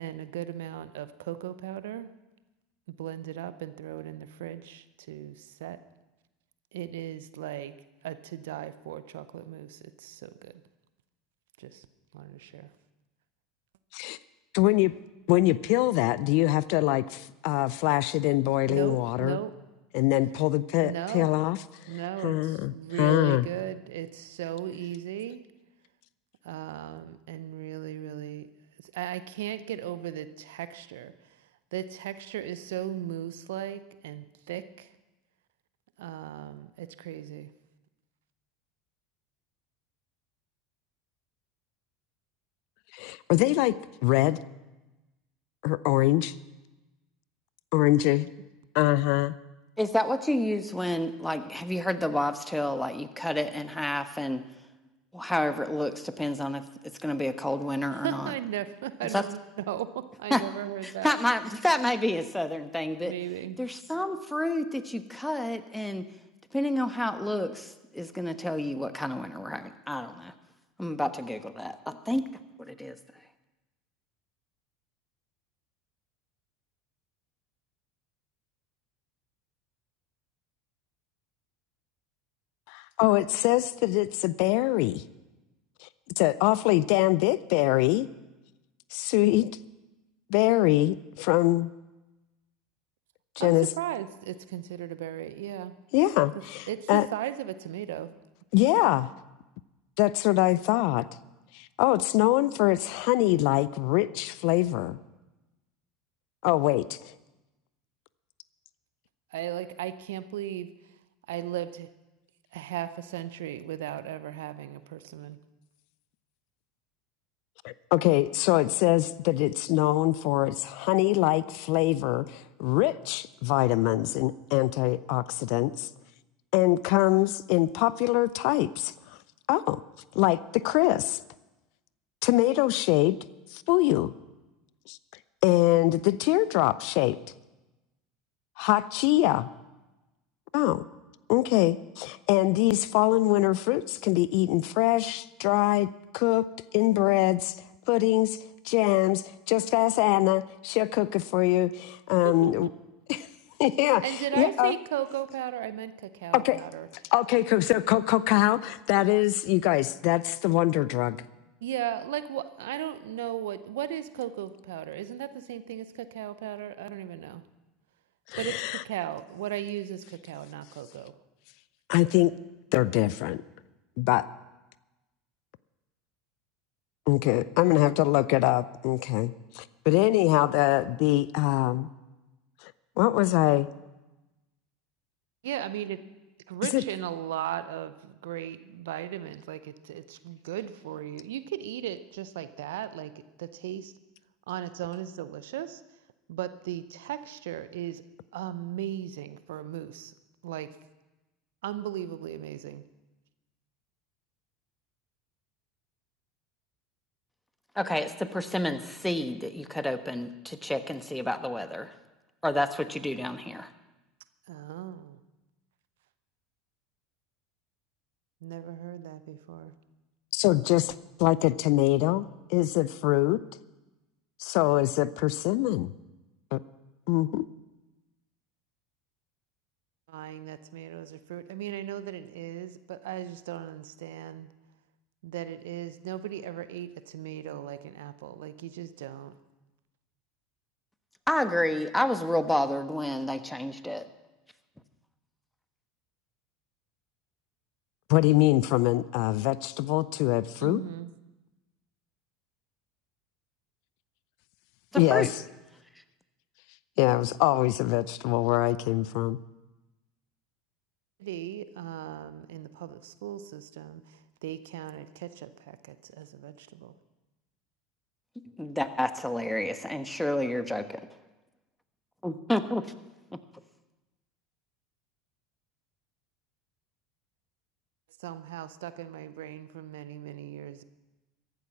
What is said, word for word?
and a good amount of cocoa powder. Blend it up and throw it in the fridge to set. It is like a to die for chocolate mousse. It's so good. Just wanted to share. So when you when you peel that, do you have to like uh, flash it in boiling nope, water nope. and then pull the pe- no, peel off? No, it's uh, really uh. good. It's so easy, um, and really, really, I, I can't get over the texture. The texture is so mousse-like and thick. Um, it's crazy. Are they like red or orange? Orangey. Uh-huh. Is that what you use when, like, have you heard the wives' tale, like you cut it in half and however it looks depends on if it's going to be a cold winter or not? I never, I don't know. I never heard that. that, might, that might be a Southern thing, but Maybe. There's some fruit that you cut and depending on how it looks is going to tell you what kind of winter we're having. I don't know. I'm about to Google that. I think that's what it is, though. Oh, it says that it's a berry. It's an awfully damn big berry, sweet berry from Genesis. I'm surprised it's considered a berry. Yeah. Yeah. It's, it's the uh, size of a tomato. Yeah. That's what I thought. Oh, it's known for its honey-like rich flavor. Oh, wait. I like. I can't believe I lived a half a century without ever having a persimmon. Okay, so it says that it's known for its honey-like flavor, rich vitamins and antioxidants, and comes in popular types. Oh, like the crisp, tomato-shaped fuyu, and the teardrop-shaped hachia. Oh, okay. And these fall and winter fruits can be eaten fresh, dried, cooked, in breads, puddings, jams. Just ask Anna. She'll cook it for you. Um, yeah. And did I yeah. say cocoa powder? I meant cacao okay. powder. Okay, so cacao, that is, you guys, that's the wonder drug. Yeah, like, what? I don't know what, what is cocoa powder? Isn't that the same thing as cacao powder? I don't even know. But it's cacao. What I use is cacao, not cocoa. I think they're different, but okay, I'm gonna have to look it up. Okay, but anyhow, the the um, what was I? Yeah, I mean it's rich it... in a lot of great vitamins. Like it's it's good for you. You could eat it just like that. Like the taste on its own is delicious, but the texture is amazing for a mousse. Like unbelievably amazing. Okay, it's the persimmon seed that you cut open to check and see about the weather. Or that's what you do down here. Oh. Never heard that before. So just like a tomato is a fruit, so is a persimmon. Mm-hmm. Buying that tomato is a fruit. I mean, I know that it is, but I just don't understand that it is. Nobody ever ate a tomato like an apple. Like, you just don't. I agree. I was real bothered when they changed it. What do you mean, from a uh, vegetable to a fruit? Mm-hmm. The yes. Fruit. Yeah, it was always a vegetable where I came from. Um, in the public school system, they counted ketchup packets as a vegetable. That's hilarious. And surely you're joking. Somehow stuck in my brain for many, many years.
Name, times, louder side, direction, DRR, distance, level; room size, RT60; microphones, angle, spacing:
voice 1, 0.0-2.1 2.9-5.8 6.7-7.7 8.0-10.6 11.6-11.9 12.1-12.7 18.7-19.5 20.8-21.3 21.9-25.4 26.4-28.5 28.8-34.9 36.0-37.5 57.9-59.4 59.7-61.1 63.1-63.6 93.4-95.8 96.3-98.1 109.3-110.9 111.3-111.9 112.5-115.4 152.2-152.7 154.0-157.1 161.6-167.4 168.4-171.1 185.4-186.0 186.5-193.1 193.4-193.9 194.5-195.8 196.3-198.0 198.3-200.1 200.4-200.7 201.6-202.8 214.5-215.2 218.4-219.7 230.1-234.5 235.2-239.3 250.6-251.1 261.2-266.9 278.2-280.8, right 12 dB, 75° right, 15 dB, 0.6 m, -36 dB
voice 2, 14.5-14.9 15.3-19.4 19.9-21.6 22.2-23.5 42.9-44.4 45.6-46.3 47.7-48.3 48.7-49.3 82.7-85.0 86.2-88.1 88.9-89.5 90.3-91.7 93.4-93.7 95.9-97.1 98.5-99.1 100.0-101.0 101.5-105.0 106.4-107.0 117.6-125.9 126.5-128.9 129.5-129.8 130.2-131.2 132.2-133.2 133.5-134.1 134.9-135.0 135.4-137.2 138.6-139.5 140.5-140.8 141.3-146.5 146.7-147.6 147.9-148.4 148.6-152.7 153.1-153.3 153.6-154.0 154.3-154.7 156.3-156.6 157.1-161.2 168.3-168.8 171.9-172.3 172.7-173.4 174.0-174.3 177.1-181.9 183.0-183.7 186.7-186.8 220.3-222.3 222.5-223.4 224.4-225.9 226.5-226.6 227.1-227.5 248.1-250.8 255.0-255.3 257.0-259.4, left 18 dB, 65° left, 19 dB, 0.4 m, -24 dB
voice 3, 49.8-54.4 55.1-58.3 59.1-59.2 60.3-60.4 60.8-63.1 63.6-66.0 66.5-70.3 70.8-72.3 72.7-73.0 207.7-211.9 212.4-213.7 241.3-244.1 254.9-255.3 268.6-271.1 272.2-272.9 273.3-273.4, left 1 dB, 5° left, 9 dB, 1.2 m, -30 dB
14.5 x 11.5 x 6.1 m, 1.0 s
hypercardioid pair, 80°, 0 cm